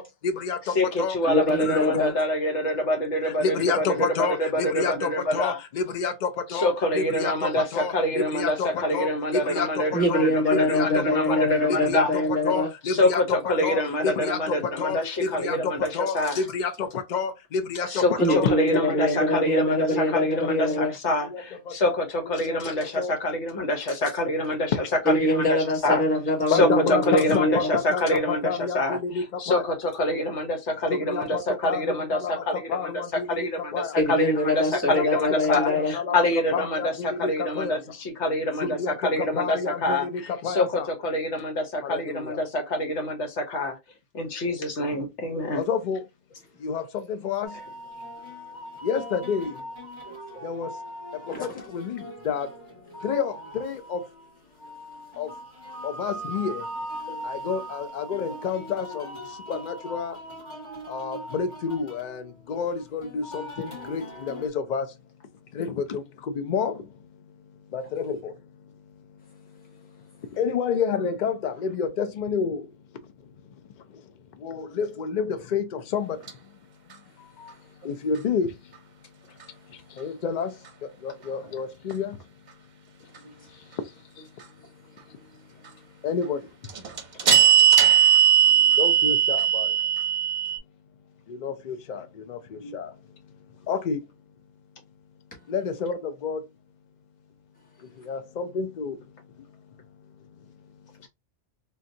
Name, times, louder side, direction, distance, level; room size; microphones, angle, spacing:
voice 1, 0.0-1.2 1.6-2.1 3.2-19.4 19.9-20.2 20.7-20.8 21.2-22.0 22.4-23.1 24.7-24.8 26.5-29.7 30.9-34.0 34.8-35.2 35.5-36.3 36.5-37.8 38.6-40.9 41.8-42.4 45.5-46.0 46.6-47.6 48.8-49.6 50.4-50.8 51.1-52.5 53.0-54.1 55.2-55.3 55.8-56.7 57.2-60.2 60.9-65.0 65.5-76.4 77.2-78.8 79.4-82.2 83.0-84.6 85.0-85.2 85.4-86.7 88.8-89.9 91.3-94.0 95.5-96.4 97.8-101.1, left 5 dB, 50° left, 0.6 m, -30 dB
voice 2, 0.7-5.6 6.5-12.1 12.8-16.4 17.9-24.7 25.1-25.5 25.8-26.0 26.5-32.9 33.3-33.7 34.1-34.5 34.9-43.8 44.1-45.6, left 1 dB, 80° left, 1.3 m, -26 dB
voice 3, 1.3-2.1 9.9-12.7 18.2-20.9 25.0-27.7 33.9-35.9 50.1-50.2 51.3-51.5 57.1-57.3 88.4-88.5, left 1 dB, 5° left, 1.4 m, -24 dB
oud and ney, 47.4-64.5, equal, 25° left, 2.0 m, -40 dB
sound 1, 76.3-76.4 86.6-90.6, right 9 dB, 50° right, 0.7 m, -18 dB
3.8 x 2.3 x 2.6 m
omnidirectional pair, 1.2 m